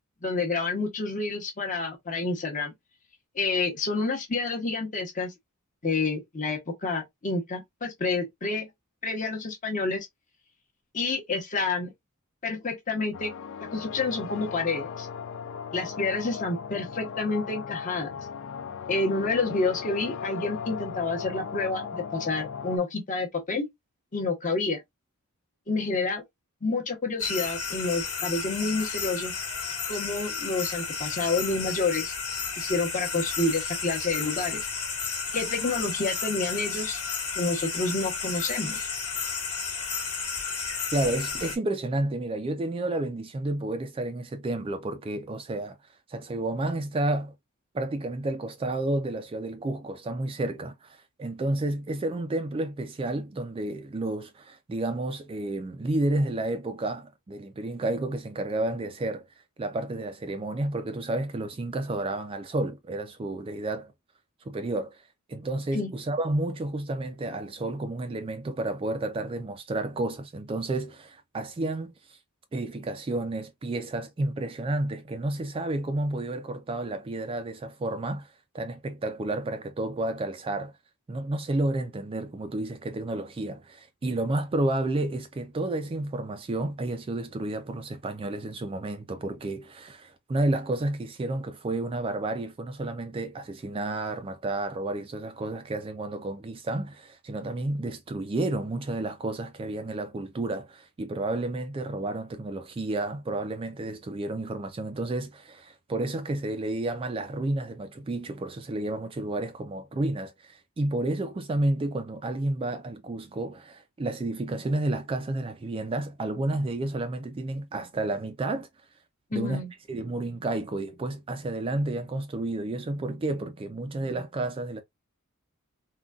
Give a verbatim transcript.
donde graban muchos reels para, para Instagram. Eh, son unas piedras gigantescas de la época inca, pues pre, pre, previa a los españoles, y están perfectamente, la construcción no son como paredes, las piedras están perfectamente encajadas. En uno de los videos que vi, alguien intentaba hacer la prueba de pasar una hojita de papel y no cabía. Y me genera mucha curiosidad y me parece muy misterioso cómo los antepasados, los mayores, hicieron para construir esta clase de lugares. ¿Qué tecnología tenían ellos que nosotros no conocemos? Claro, es, es impresionante. Mira, yo he tenido la bendición de poder estar en ese templo porque, o sea, Sacsayhuamán está prácticamente al costado de la ciudad del Cusco, está muy cerca. Entonces, este era un templo especial donde los, digamos, eh, líderes de la época del Imperio Incaico que se encargaban de hacer la parte de las ceremonias, porque tú sabes que los incas adoraban al sol, era su deidad superior. Entonces Sí, usaban mucho justamente al sol como un elemento para poder tratar de mostrar cosas. Entonces hacían edificaciones, piezas impresionantes que no se sabe cómo han podido haber cortado la piedra de esa forma tan espectacular para que todo pueda calzar. No, no se logra entender, como tú dices, qué tecnología. Y lo más probable es que toda esa información haya sido destruida por los españoles en su momento, porque una de las cosas que hicieron que fue una barbarie fue no solamente asesinar, matar, robar y todas esas cosas que hacen cuando conquistan, sino también destruyeron muchas de las cosas que habían en la cultura y probablemente robaron tecnología, probablemente destruyeron información. Entonces, por eso es que se le llama las ruinas de Machu Picchu, por eso se le llama a muchos lugares como ruinas. Y por eso justamente cuando alguien va al Cusco, las edificaciones de las casas, de las viviendas, algunas de ellas solamente tienen hasta la mitad de una ujú, especie de muro incaico y después hacia adelante ya han construido. ¿Y eso es por qué? Porque muchas de las casas, de las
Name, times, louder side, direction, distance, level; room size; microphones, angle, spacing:
voice 1, 0.2-2.7 3.3-5.3 5.8-8.7 9.0-10.1 10.9-11.9 12.4-13.3 13.6-15.1 15.7-18.2 18.9-23.7 24.1-24.8 25.7-26.2 26.6-29.3 29.9-32.1 32.6-34.7 35.3-37.0 37.3-38.9 65.7-65.9 119.3-119.7, left 3 dB, 35° left, 0.8 m, -29 dB
sound 1, 13.1-22.8, left 7 dB, 60° left, 0.4 m, -37 dB
sound 2, 27.2-41.6, left 5 dB, 85° left, 1.4 m, -32 dB
voice 2, 40.9-45.8 46.1-47.3 47.7-59.2 59.6-63.9 64.5-65.0 65.3-72.2 72.5-80.7 81.1-118.7 119.3-119.6 119.9-124.8, right 2 dB, 25° right, 0.3 m, -31 dB
3.8 x 2.2 x 2.3 m
head